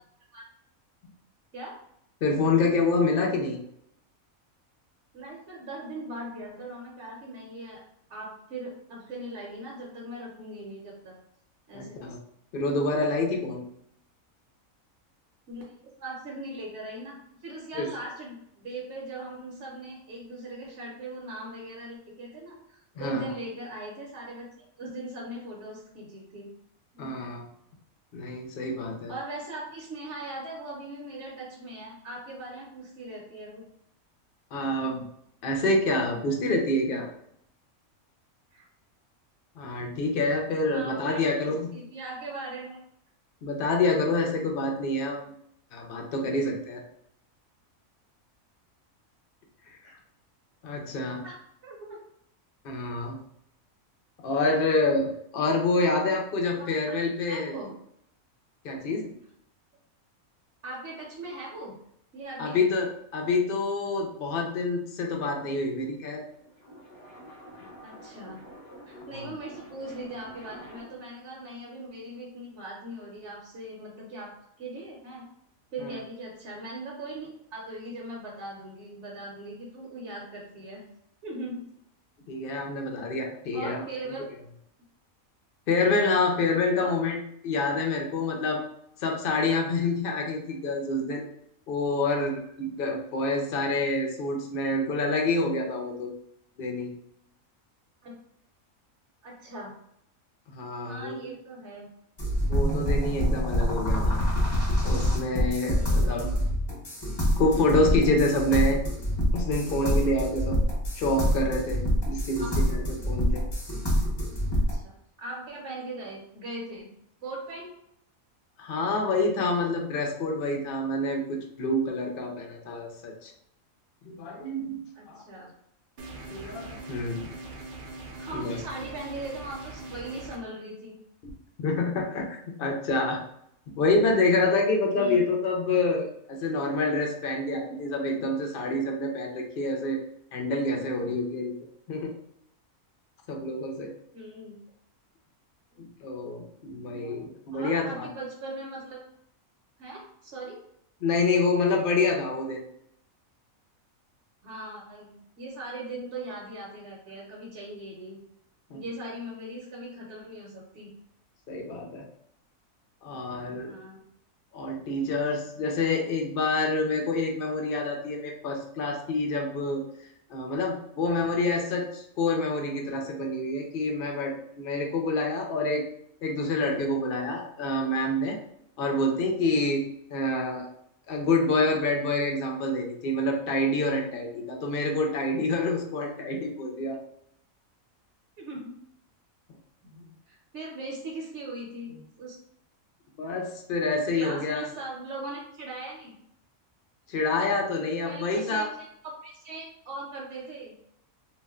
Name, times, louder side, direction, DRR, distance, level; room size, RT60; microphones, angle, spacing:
voice 1, 2.2-3.6 11.7-12.2 12.5-13.6 17.7-17.9 23.0-23.3 27.0-27.5 28.1-29.1 34.5-35.0 35.4-37.1 39.6-41.7 43.4-45.3 45.7-46.8 50.6-51.2 52.6-53.2 54.2-57.6 58.6-59.1 62.4-66.2 69.1-69.3 75.8-76.0 82.3-83.8 85.7-88.6 89.0-91.3 91.7-96.1 96.6-96.9 100.5-101.2 102.4-104.2 104.8-106.2 107.4-108.8 109.3-110.6 110.9-113.5 118.6-123.3 124.0-125.2 126.3-127.3 128.3-128.6 131.6-133.2 133.8-140.0 140.3-141.6 141.9-142.1 143.3-143.9 145.8-148.1 151.0-152.6 158.7-158.8 161.5-162.0 163.0-163.7 164.5-169.8 170.3-175.8 176.2-178.4 178.8-180.7 181.1-187.0 193.2-194.7 197.1-198.7, left 2 dB, 60° left, 1 dB, 0.6 m, -27 dB
voice 2, 5.1-7.8 8.1-11.1 11.7-12.0 15.5-26.5 26.9-27.4 29.1-33.6 38.5-38.7 40.7-42.8 49.8-49.9 51.2-51.4 51.6-52.0 56.6-56.8 57.3-57.7 60.6-61.8 62.1-62.7 67.8-68.4 68.8-74.3 74.6-75.3 75.7-80.8 81.2-81.6 83.5-84.3 86.8-87.0 98.0-98.1 99.2-99.7 100.8-101.9 105.7-106.3 112.4-112.5 114.7-116.9 117.2-117.7 124.9-125.5 128.1-130.9 134.1-134.3 134.9-135.2 144.1-144.6 145.7-145.8 146.6-147.0 147.5-149.0 149.8-150.6 154.4-158.2 158.7-160.9 163.6-164.0 188.4-188.7 189.8-192.4 194.1-196.1 198.0-198.7 199.2-200.7, right 1 dB, 60° right, -3 dB, 0.9 m, -40 dB
sound 1, 66.4-71.1, right 1 dB, 45° left, 1.0 m, -47 dB
sound 2, 102.2-114.7, equal, 25° left, 0.7 m, -26 dB
sound 3, 126.0-130.4, right 2 dB, 75° right, 0.4 m, -41 dB
2.4 x 2.1 x 3.5 m, 0.73 s
omnidirectional pair, 1.4 m